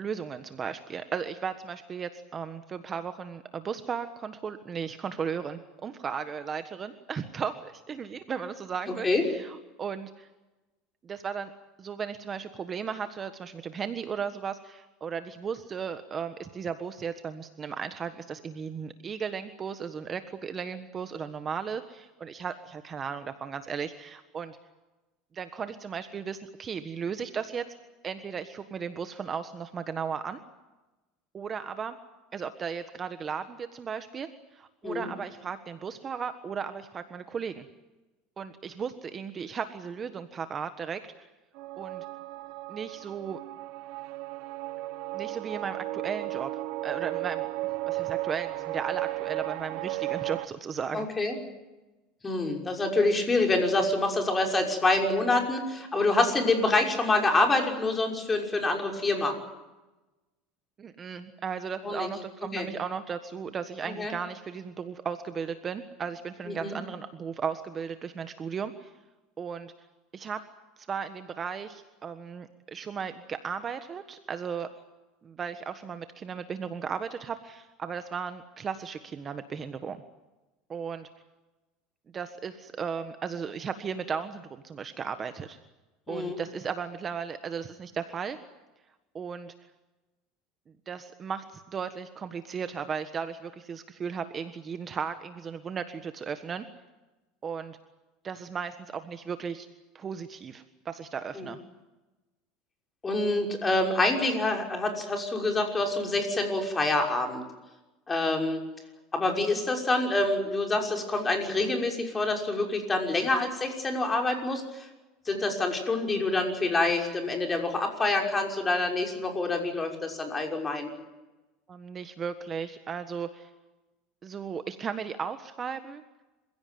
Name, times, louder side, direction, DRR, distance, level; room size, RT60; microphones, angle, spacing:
voice 1, 0.0-10.3 11.0-11.5 11.8-24.6 25.3-27.6 28.0-30.4 31.3-32.0 32.3-34.3 34.5-37.6 38.4-41.3 41.8-42.0 42.7-43.4 45.1-46.5 46.8-47.5 47.8-51.1 60.8-68.9 69.4-69.7 70.1-70.4 70.8-74.7 75.2-80.0 80.7-81.1 82.1-85.6 86.1-88.4 89.1-89.5 90.9-96.6 97.4-97.8 98.2-99.7 99.9-101.6 121.7-123.5 124.2-126.0, right 6 dB, 30° right, 9 dB, 1.4 m, -36 dB
sound 1, 41.6-50.5, right 19 dB, 65° right, 1.1 m, -34 dB
voice 2, 50.9-51.4 52.2-59.3 61.8-62.1 62.5-62.7 63.8-64.1 66.4-66.8 86.1-86.4 101.3-101.5 103.0-107.4 108.1-108.6 109.1-114.9 115.3-120.9, left 2 dB, 20° left, 3 dB, 6.0 m, -26 dB
27.5 x 16.5 x 9.5 m, 1.1 s
supercardioid pair, 125°, 0 cm